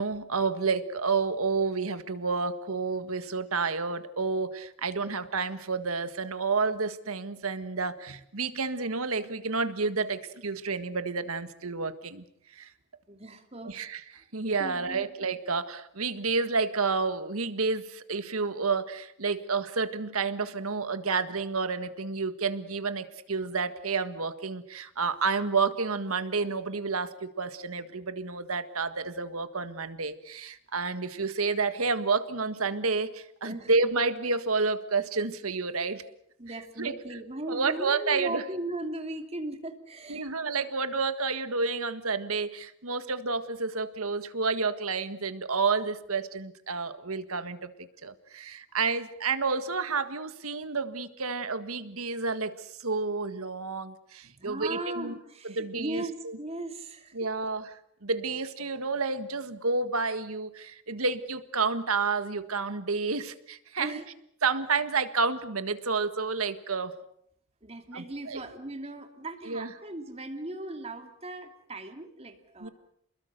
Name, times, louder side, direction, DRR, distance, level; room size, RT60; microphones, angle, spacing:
voice 1, 0.0-12.2 12.5-12.7 13.6-36.0 36.8-37.0 37.5-38.4 40.1-55.2 55.4-56.4 57.1-57.7 58.0-64.0 64.4-66.9 67.9-68.4 69.4-69.7 72.6-72.7, right 4 dB, 85° right, 11 dB, 1.7 m, -30 dB
voice 2, 13.1-13.8 14.6-15.1 33.4-33.7 36.4-40.2 54.4-57.2 63.8-64.1 67.6-72.7, right 1 dB, 30° right, 5 dB, 2.7 m, -38 dB
29.0 x 21.5 x 6.8 m, 0.73 s
head